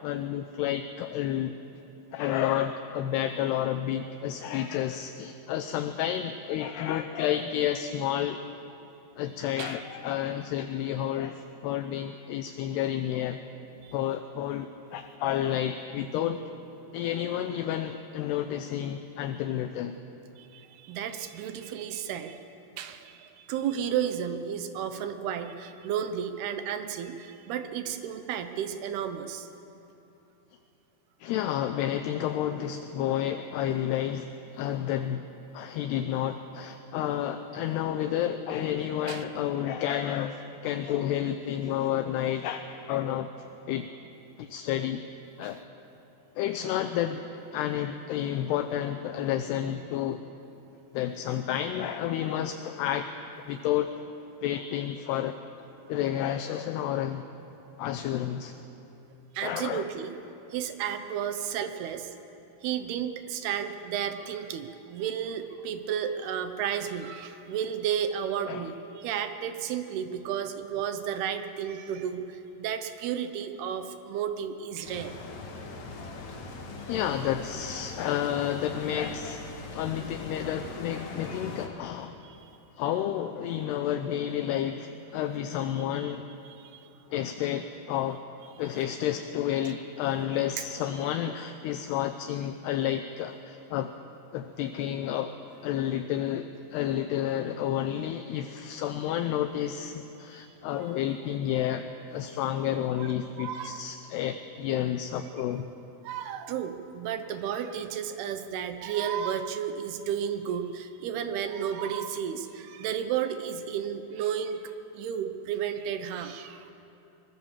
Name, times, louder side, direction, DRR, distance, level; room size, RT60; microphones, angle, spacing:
voice 1, 0.0-1.6 2.1-8.4 9.2-13.4 13.9-16.4 16.9-20.0 31.2-35.2 35.5-43.3 43.7-43.9 44.4-45.0 45.4-45.6 46.4-47.3 47.5-50.2 50.9-53.1 53.5-53.9 54.4-55.4 55.9-57.2 57.8-58.5 59.4-59.9 68.5-68.6 76.9-79.4 79.7-82.2 82.7-86.2 87.1-88.2 88.6-93.9 94.3-95.3 95.6-105.7, left 11 dB, 80° left, 7 dB, 2.6 m, -30 dB
voice 2, 20.4-22.4 22.8-29.5 39.1-39.2 45.4-45.6 59.3-60.2 60.5-62.1 62.6-75.1 82.2-82.5 85.9-86.1 86.6-86.9 88.6-88.7 90.6-90.7 100.3-100.5 103.0-103.1 103.4-103.9 106.0-116.7, right 8 dB, 75° right, 8 dB, 2.7 m, -33 dB
sound 1, 74.8-81.7, left 3 dB, 55° left, 3.5 m, -41 dB
23.5 x 21.0 x 7.4 m, 2.9 s
omnidirectional pair, 5.1 m